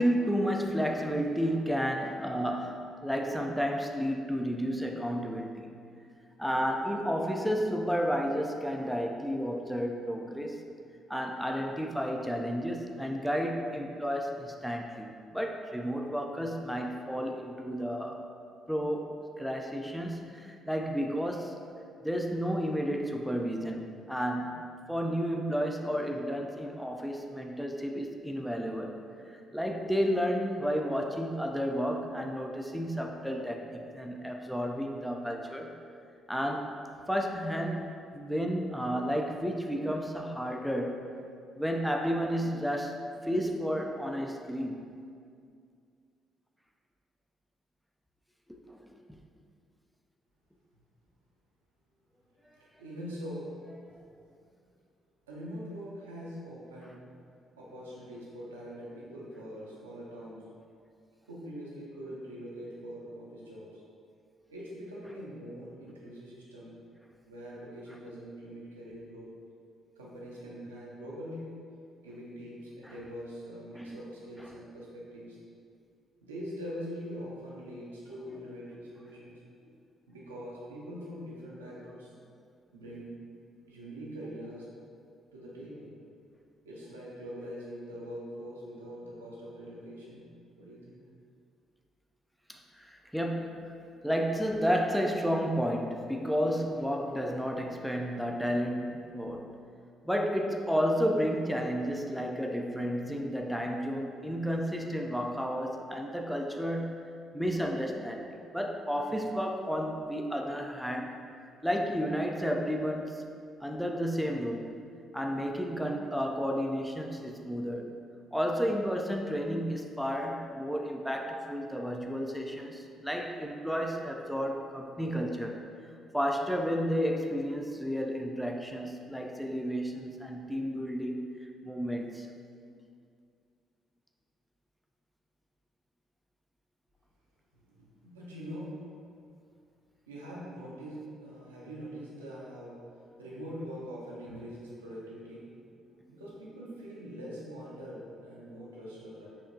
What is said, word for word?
Too much flexibility can uh, like sometimes lead to reduced accountability. And in offices, supervisors can directly observe progress and identify challenges and guide employees instantly. But remote workers might fall into the procrastinations, like because there's no immediate supervision. And for new employees or interns in office, mentorship is invaluable. Like they learn by watching other work and noticing subtle techniques and absorbing the culture and first hand when uh, like which becomes harder when everyone is just face for on a screen. Even so, remote work has opened opportunities for talented people for smaller towns who previously couldn't relocate for office jobs. It's becoming a more inclusive system where location doesn't limit career growth. Companies can hire globally, giving teams a diverse uh, mix of skills and perspectives. This diversity often leads to innovative solutions because people from different backgrounds bring unique ideas to the table. It's like globalizing the workforce without the cost of relocation. What do you think? Yep, like so that's a strong point because work does not expand the talent pool, but it also brings challenges like a difference in the time zone, inconsistent work hours, and the cultural misunderstanding. But office work, on the other hand, like unites everyone under the same roof and making con- uh, coordination smoother. Also, in-person training is far more impactful than virtual sessions. Like employees absorb company culture faster when they experience real interactions like celebrations and team building moments. But you know, you have noticed, uh, have you noticed the how remote work often increases productivity because people feel less monitored and more trusted, right?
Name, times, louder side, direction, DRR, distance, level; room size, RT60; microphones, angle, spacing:
voice 1, 0.0-5.7 6.4-10.6 11.1-18.3 18.7-21.5 22.0-29.0 29.3-35.7 36.3-36.7 37.1-41.2 41.6-44.9 48.5-49.2 52.5-52.7 72.8-72.9 73.8-74.0 92.5-93.8 94.0-99.5 100.0-107.1 107.3-108.3 108.5-111.2 111.6-113.3 113.6-114.8 115.1-118.0 118.3-125.6 126.1-131.4 131.6-132.3, equal, ahead, 1 dB, 0.3 m, -32 dB
voice 2, 52.8-53.6 53.9-54.0 55.3-57.1 57.6-60.4 61.3-63.8 64.5-66.7 67.3-69.3 70.0-71.5 72.0-75.4 76.2-79.4 80.1-82.1 82.7-83.2 83.7-84.7 85.3-85.9 86.6-90.2 90.6-91.0 137.7-138.7 140.1-142.8 143.2-145.5 146.1-149.3, equal, 80° right, -6 dB, 0.5 m, -43 dB
4.2 x 2.8 x 2.6 m, 2.3 s
figure-of-eight pair, 45°, 0 cm